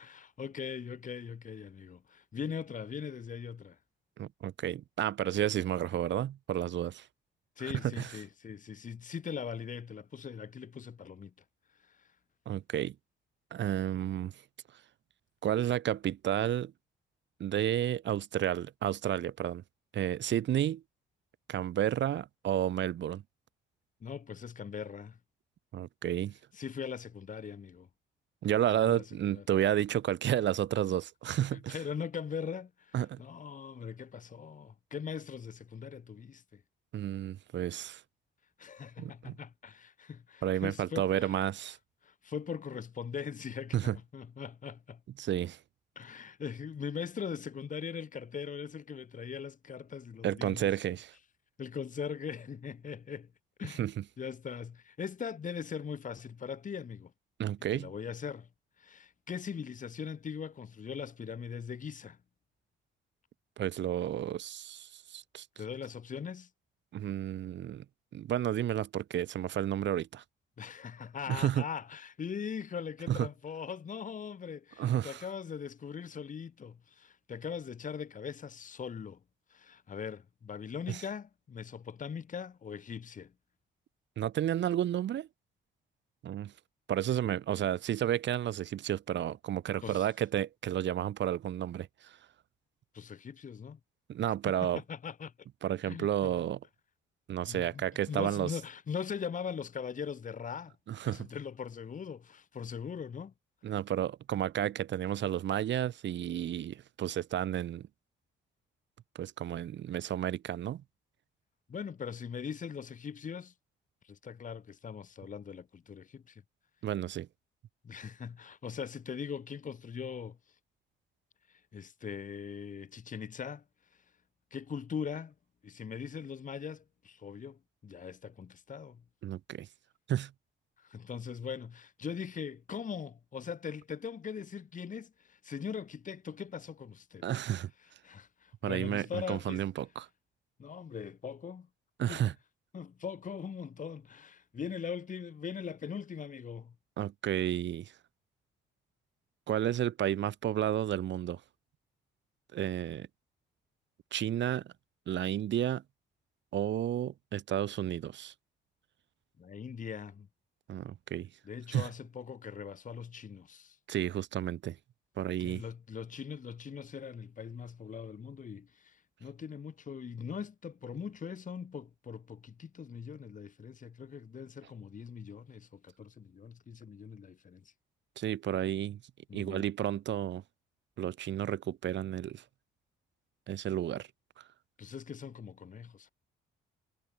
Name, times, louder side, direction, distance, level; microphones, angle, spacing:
voice 1, 0.0-3.8 7.6-11.3 11.8-12.1 24.0-25.2 26.5-27.9 28.9-29.0 29.3-29.4 31.7-36.6 38.6-41.4 42.0-45.0 45.9-50.7 51.6-53.3 53.6-53.8 54.2-57.1 57.7-58.5 58.8-62.2 65.6-66.5 70.6-79.2 79.5-83.3 89.8-90.1 92.9-93.8 94.3-94.4 94.9-95.3 95.8-96.3 97.4-100.7 101.0-103.3 111.7-113.5 114.0-116.4 117.8-120.4 121.5-123.6 124.5-125.3 125.6-129.0 130.8-137.3 138.0-139.7 140.6-141.7 142.1-142.3 142.7-146.7 159.4-160.3 161.4-163.8 165.4-177.6 179.3-179.7 184.8-186.1, left 7 dB, 40° left, 1.5 m, -41 dB
voice 2, 4.2-7.1 7.6-8.1 12.5-12.9 13.5-14.3 15.4-16.7 17.4-19.6 19.9-20.8 21.5-23.2 25.7-26.4 28.4-31.8 32.9-33.2 36.9-38.0 39.0-39.4 40.4-41.8 43.7-44.0 45.2-45.6 50.2-51.1 53.6-54.0 57.4-57.9 63.6-65.5 66.9-67.8 68.1-70.2 71.3-71.6 73.1-73.3 74.8-75.2 80.9-81.0 84.2-85.3 86.2-86.5 86.9-92.2 94.1-94.8 95.6-96.6 97.3-98.5 100.9-101.3 103.6-107.9 109.1-110.8 116.8-117.3 129.2-129.7 130.1-130.3 137.2-137.7 138.6-140.1 142.0-142.3 147.0-147.9 149.5-151.4 152.5-153.1 154.1-154.7 155.1-155.8 156.5-158.3 160.7-161.3 161.7-161.9 163.9-164.8 165.2-165.6 178.2-179.0 179.3-180.4 181.0-182.4 183.5-184.1 184.4-184.5, right 11 dB, 65° right, 1.4 m, -31 dB
cardioid pair, 90°, 20 cm